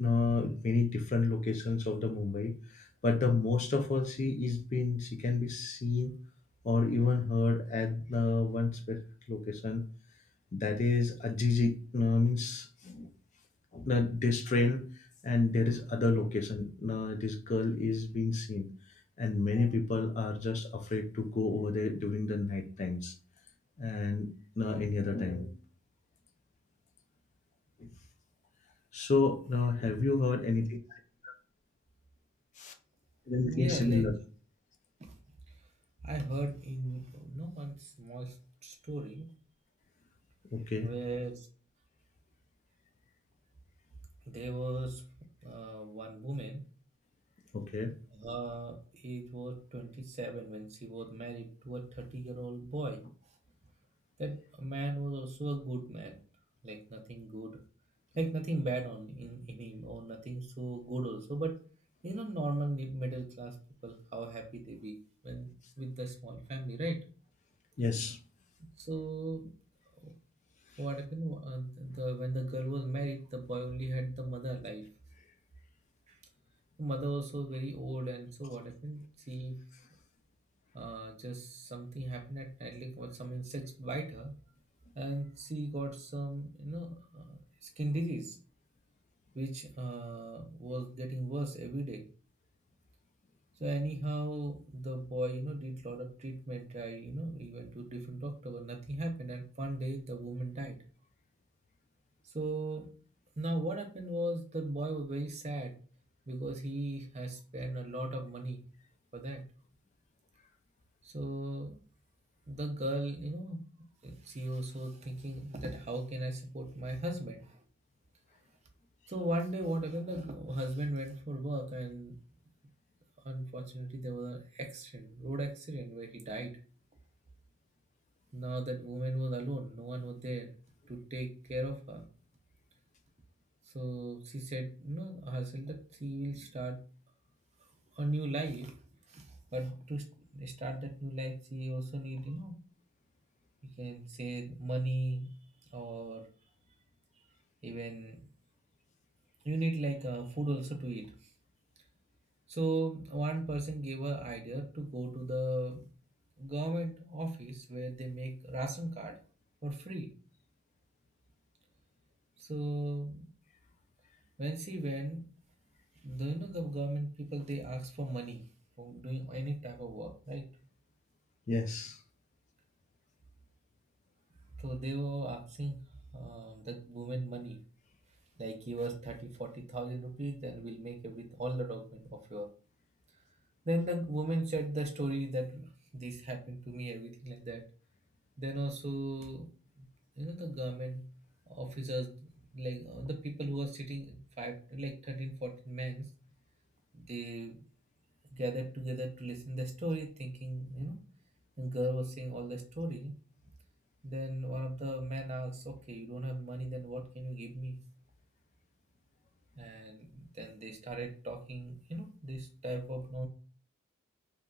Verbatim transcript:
uh, many different locations of the Mumbai, but the most of all she is been she can be seen or even heard at the one specific location, that is Ajiji, uh, means that this train, and there is other location. Now this girl is being seen, and many people are just afraid to go over there during the night times and uh, any other time. So now, have you heard anything, anything Yeah, like similar? I heard in you know one small s- story Okay. where there was uh, one woman. Okay. Her age was twenty-seven when she was married to a thirty-year-old boy. That man was also a good man, like nothing good, like nothing bad on in, in him or nothing so good also. But you know, normal mi- middle class people, how happy they be when with the small family, right? Yes. So what happened? Uh, the when the girl was married, the boy only had the mother alive. The mother also very old, and so what happened? She uh, just something happened at night, like what some insects bite her, and she got some you know uh, skin disease, which uh, was getting worse every day. So anyhow, the boy you know did lot of treatment. I you know he went to different doctor, but nothing happened, and one day the woman died. So now what happened was the boy was very sad because he has spent a lot of money for that. So the girl, you know, she also thinking that how can I support my husband? So one day, what happened? The husband went for work, and unfortunately, there was an accident, road accident, where he died. Now that woman was alone; no one was there to take care of her. So she said, no, herself that she will start a new life, but to st- start that new life, she also need, you know, you can say money, or even you need like uh, food also to eat. So one person gave her idea to go to the government office where they make ration card for free. So when she went, the you know the government people they ask for money for doing any type of work, right? Yes. So they were asking uh, the woman money, like give us thirty, forty thousand rupees, then we'll make every all the document of your. Then the woman said the story that this happened to me, everything like that. Then also, you know, the government officers, like uh, the people who are sitting five, like thirteen, fourteen men, they gathered together to listen the story, thinking, you know, the girl was saying all the story. Then one of the men asks, okay, you don't have money, then what can you give me? And then they started talking, you know, this type of, you know,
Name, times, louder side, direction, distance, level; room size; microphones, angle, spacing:
voice 1, 0.0-6.1 6.6-9.0 9.3-9.9 10.5-13.1 13.7-18.7 19.2-23.1 23.8-24.3 24.6-25.5 27.8-27.9 28.9-31.3 32.6-32.7 33.3-34.1 40.5-40.9 47.5-48.0 67.8-68.2 171.5-172.0, left 3 dB, 35° left, 0.3 m, -30 dB
voice 2, 33.4-34.1 35.0-35.1 36.0-38.4 38.6-39.3 40.8-41.5 44.3-45.0 45.4-46.6 48.1-53.0 54.2-56.2 56.6-57.6 58.2-61.6 62.0-63.6 63.8-65.0 65.2-67.0 68.8-69.5 70.0-70.1 70.8-74.9 76.1-76.2 76.8-79.6 80.7-84.3 84.9-88.4 89.3-92.1 93.6-100.8 102.2-102.9 103.4-105.7 106.3-108.6 109.1-109.5 111.0-111.8 112.5-113.7 114.0-117.6 119.1-122.1 123.2-126.5 128.3-130.5 130.9-132.0 133.7-136.8 137.9-138.8 139.1-140.1 140.3-142.6 143.6-145.3 145.7-146.3 147.6-148.3 149.4-151.1 152.5-155.9 156.4-159.2 159.6-160.1 162.4-163.3 164.4-165.2 166.0-168.4 168.8-170.5 174.6-177.6 178.4-182.5 183.6-187.6 188.4-189.4 189.8-189.9 190.2-191.0 191.5-196.1 196.9-197.6 198.3-201.0 201.6-203.2 204.0-207.8 209.6-213.3, right 1 dB, 30° right, 0.5 m, -38 dB
2.8 x 2.5 x 2.2 m
head